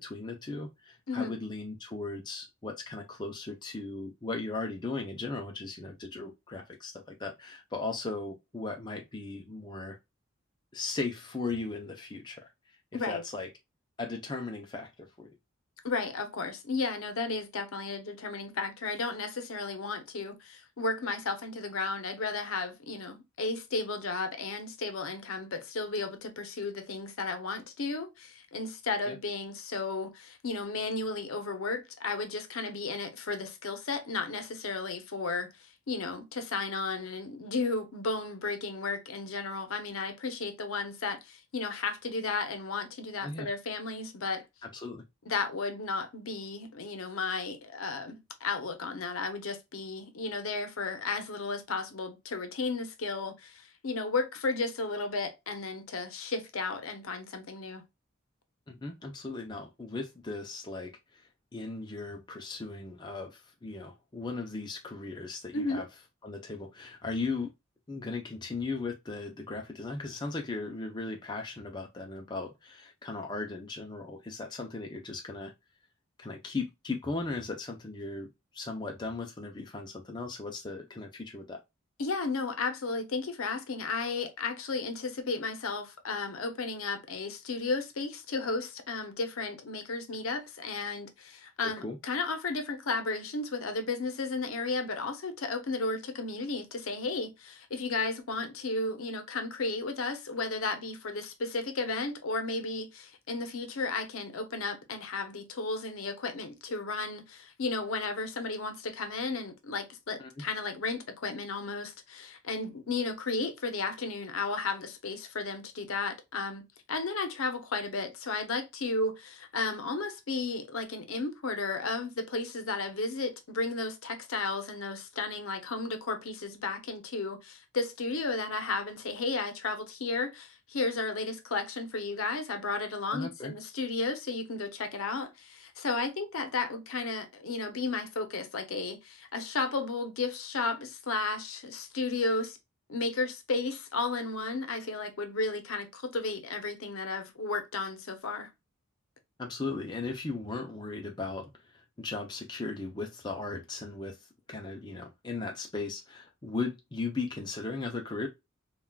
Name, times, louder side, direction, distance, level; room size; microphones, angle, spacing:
voice 1, 0.0-10.0 10.7-12.5 12.9-13.5 14.0-15.4 29.1-29.2 43.2-43.5 44.6-45.0 58.7-65.9 66.2-67.5 67.9-75.5 76.2-81.6 91.6-92.0 110.2-110.4 133.1-133.5 149.4-154.2 154.5-158.3, left 3 dB, 20° left, 0.4 m, -37 dB
voice 2, 15.8-35.5 35.9-44.4 45.3-57.8 65.5-65.8 82.0-116.6 116.9-142.6 142.9-148.5, left 3 dB, 85° left, 0.7 m, -33 dB
3.5 x 2.3 x 2.2 m
head